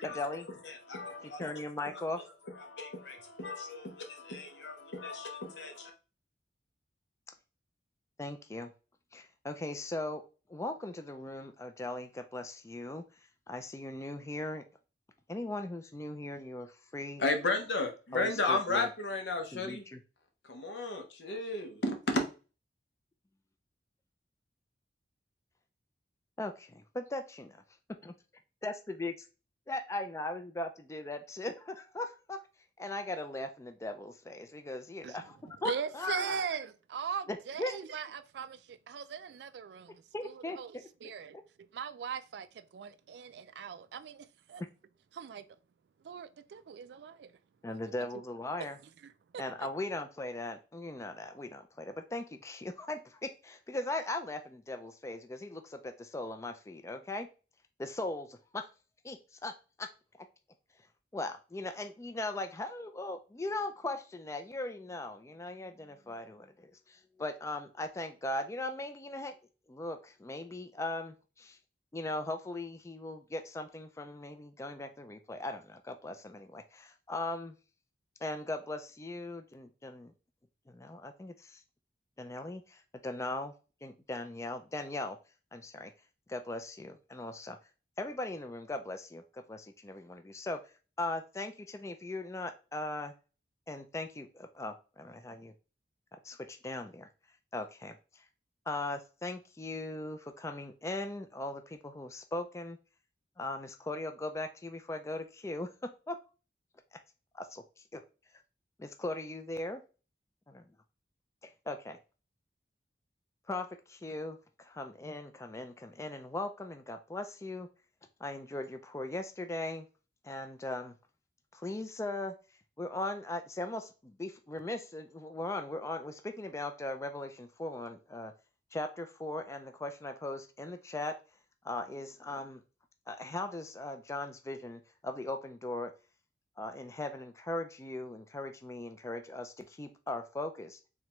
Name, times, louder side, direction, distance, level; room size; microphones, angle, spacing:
voice 1, 0.0-0.5 1.2-2.2 8.2-8.7 9.1-10.2 10.5-13.0 13.5-14.6 15.3-17.2 18.1-18.9 19.5-20.0 26.4-26.7 27.0-27.5 28.6-29.1 29.7-32.4 32.8-36.4 37.3-37.8 40.1-40.8 47.6-48.8 49.4-57.3 57.8-58.7 59.0-59.5 59.8-59.9 61.1-69.3 69.7-71.6 71.9-77.6 78.2-80.1 80.7-81.6 82.2-83.5 83.8-85.2 85.5-85.9 86.3-87.6 88.0-90.6 91.0-93.1 93.7-95.5 96.1-97.1 97.5-98.2 98.7-102.8 103.4-106.2 107.3-108.0 108.8-109.8 110.5-110.6 111.7-112.0 113.5-117.7 118.2-119.9 120.2-120.9 121.5-122.4 122.8-128.3 128.7-131.1 131.6-132.6 133.1-135.9 136.6-140.8, left 2 dB, 15° left, 0.3 m, -39 dB
voice 2, 0.6-1.5 2.6-5.9 17.2-19.8 20.4-22.3, left 3 dB, 80° left, 0.8 m, -34 dB
voice 3, 35.6-40.8 41.0-41.4 41.7-44.6 45.1-45.4 46.0-47.3 48.1-48.2 49.3-49.4, right 6 dB, 70° right, 0.3 m, -40 dB
3.6 x 3.2 x 3.0 m
head